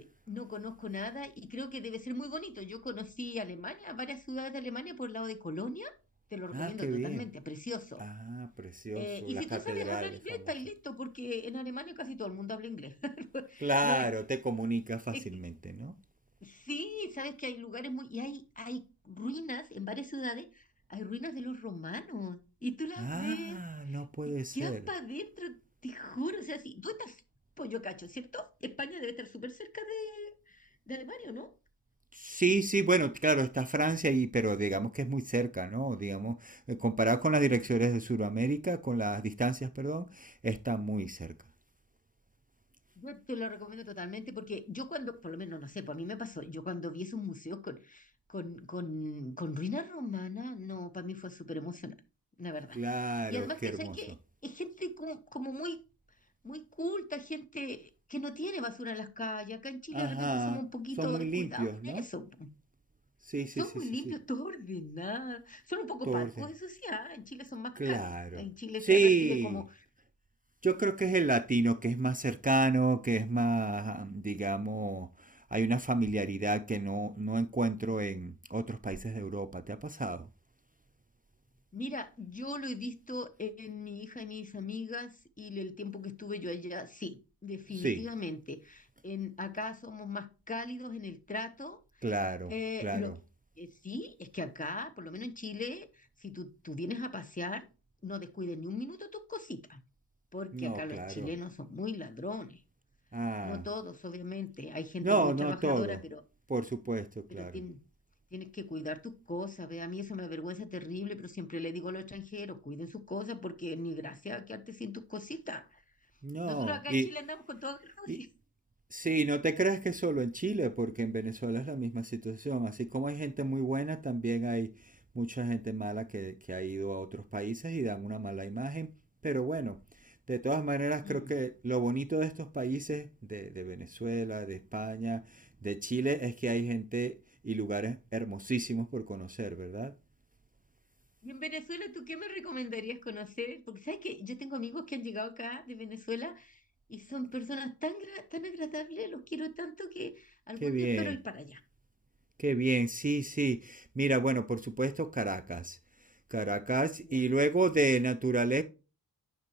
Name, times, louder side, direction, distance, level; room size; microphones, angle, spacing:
voice 1, 0.0-5.9 6.3-8.0 9.0-14.1 15.1-15.2 16.4-23.6 23.9-24.0 24.5-25.6 25.8-27.2 27.6-31.5 43.0-51.9 52.4-54.1 54.4-55.8 56.4-62.5 63.5-69.8 81.7-91.8 92.5-93.1 93.6-97.7 98.0-99.8 100.3-102.6 103.4-106.2 107.3-107.8 108.3-115.8 116.4-118.3 131.0-131.3 141.2-146.6 146.9-151.6 157.1-157.3, left 2 dB, 20° left, 0.9 m, -39 dB
voice 2, 6.5-7.2 8.0-10.2 13.6-15.9 23.0-24.8 32.1-41.3 52.7-53.9 59.9-60.6 61.0-62.0 63.2-63.6 66.1-66.3 67.8-68.4 68.8-69.6 70.6-80.3 87.7-88.0 92.0-92.5 92.8-93.1 100.5-101.3 103.1-103.6 105.0-106.0 106.5-107.6 116.2-117.1 118.1-118.2 118.9-124.7 125.1-128.9 129.2-129.8 130.0-137.1 137.4-139.9 150.6-151.1 152.4-155.8 156.3-158.6, right 2 dB, 20° right, 0.4 m, -31 dB
9.5 x 6.1 x 2.9 m
wide cardioid pair, 55°, 43 cm